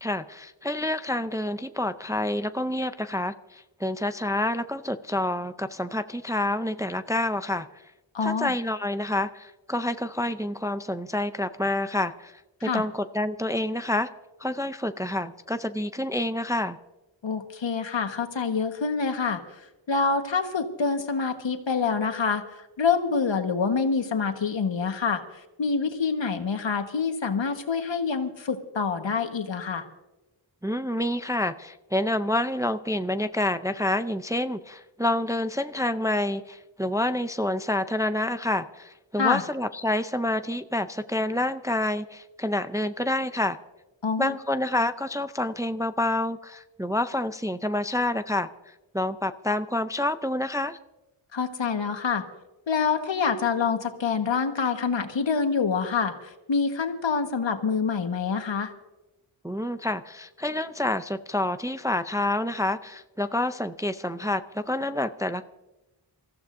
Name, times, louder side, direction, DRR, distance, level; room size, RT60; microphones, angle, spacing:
voice 1, 0.0-7.7 8.2-14.1 14.4-16.8 30.6-43.6 44.2-48.5 48.9-50.8 59.4-65.5, left 1 dB, 10° right, 10 dB, 0.4 m, -28 dB
voice 2, 8.1-8.5 12.6-12.8 17.2-19.6 19.9-25.2 25.6-29.8 39.2-39.4 44.0-44.3 51.3-52.2 52.7-58.7, left 5 dB, 75° left, 6 dB, 1.4 m, -26 dB
27.5 x 14.5 x 2.6 m, 1.0 s
wide cardioid pair, 100°, 45 cm